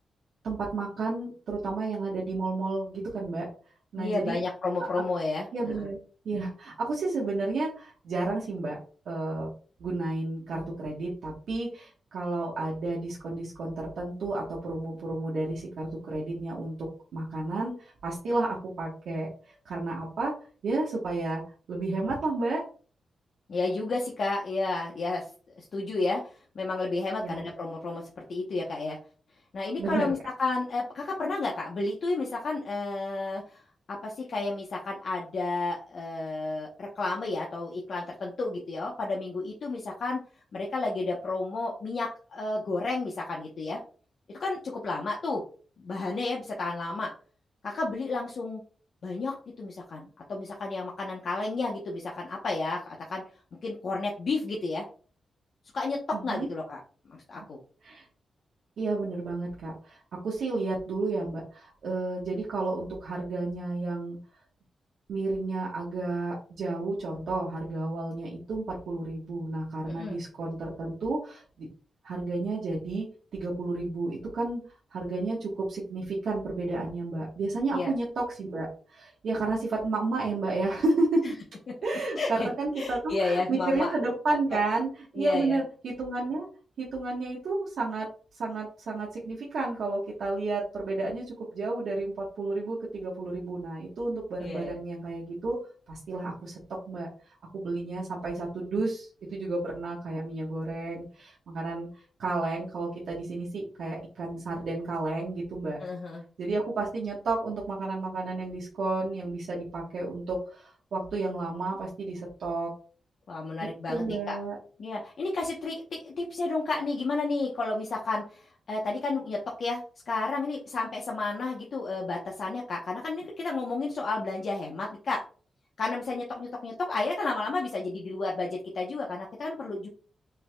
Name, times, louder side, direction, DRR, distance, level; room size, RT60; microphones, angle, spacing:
voice 1, 0.4-3.5 3.9-4.4 4.8-4.9 5.5-6.0 6.2-8.8 9.0-9.5 9.8-16.9 17.1-19.3 19.6-20.3 20.6-21.4 21.7-22.6 27.2-27.5 29.8-30.1 56.1-56.5 57.8-58.0 58.8-60.0 60.2-64.2 65.1-71.7 72.0-73.0 73.3-74.6 74.9-81.2 81.8-84.9 85.1-86.5 86.8-88.1 88.4-95.6 95.9-96.5 96.9-97.1 97.5-101.9 102.2-105.8 106.4-112.7 113.9-114.6, right 2 dB, 85° right, -5 dB, 1.2 m, -31 dB
voice 2, 4.0-5.8 23.5-25.3 25.6-26.2 26.5-28.0 28.3-29.0 29.5-33.6 33.9-40.2 40.5-43.8 44.4-45.4 45.8-47.1 47.6-48.6 49.0-53.2 53.6-54.8 55.7-56.8 57.1-57.6 69.9-70.2 77.7-77.9 81.2-81.3 82.1-82.5 82.8-83.9 85.2-85.6 94.4-94.8 105.8-106.2 113.3-114.4 114.8-119.8 120.1-125.2 125.8-129.9, left 3 dB, 60° left, -2 dB, 0.8 m, -31 dB
5.6 x 2.8 x 2.2 m, 0.40 s
cardioid pair, 90°, 0 cm